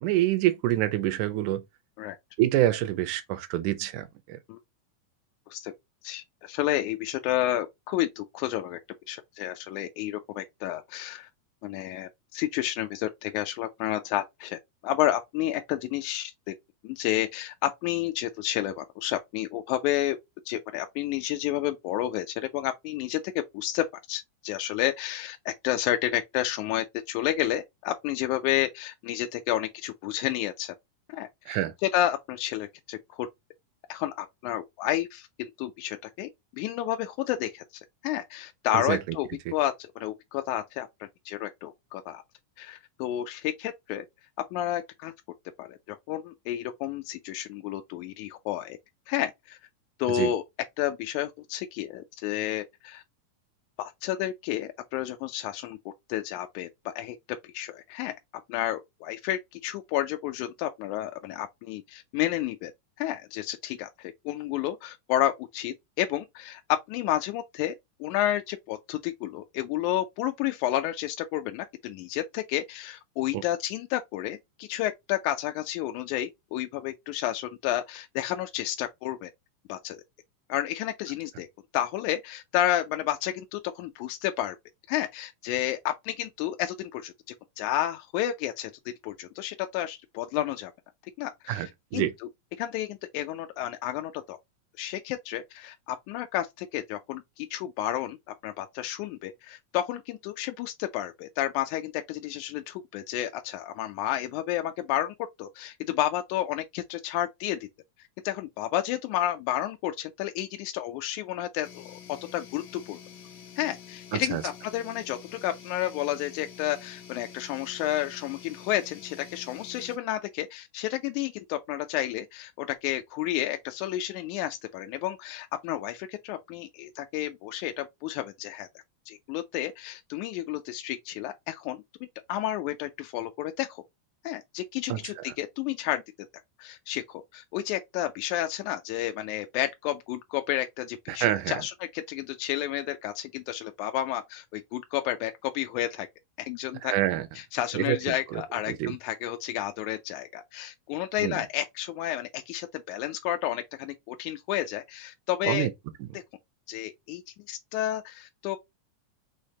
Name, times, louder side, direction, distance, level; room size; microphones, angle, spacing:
voice 1, 0.0-1.6 2.4-4.4 31.5-31.7 38.7-39.0 50.1-50.3 73.3-73.4 91.5-92.1 114.1-114.4 134.9-135.0 141.1-141.6 146.9-147.3 147.7-148.4 148.7-148.9 151.2-151.4 155.5-155.7 156.0-156.1, right 14 dB, 80° right, 1.9 m, -27 dB
voice 2, 6.0-8.8 9.1-11.3 11.6-16.5 16.8-20.2 20.5-30.7 31.1-31.6 31.9-33.3 33.9-37.6 38.0-42.2 42.6-44.0 44.5-45.1 45.6-48.8 49.1-49.6 50.0-50.4 50.8-53.0 53.8-57.2 57.4-58.1 58.5-62.7 63.0-67.7 68.0-79.3 79.7-80.0 80.5-81.5 81.7-84.6 84.9-87.1 87.6-88.7 89.0-90.7 91.2-92.1 92.6-94.4 94.8-98.2 98.4-107.7 108.2-113.0 113.6-128.7 129.1-131.8 132.3-133.8 134.2-136.0 136.6-146.1 146.4-146.9 147.3-155.7 156.1-156.2 156.7-157.2 157.5-158.6, left 13 dB, 80° left, 1.8 m, -31 dB
Irritating flourescent light hum, 111.6-120.0, left 8 dB, 60° left, 1.4 m, -47 dB
5.5 x 3.2 x 2.8 m
omnidirectional pair, 3.9 m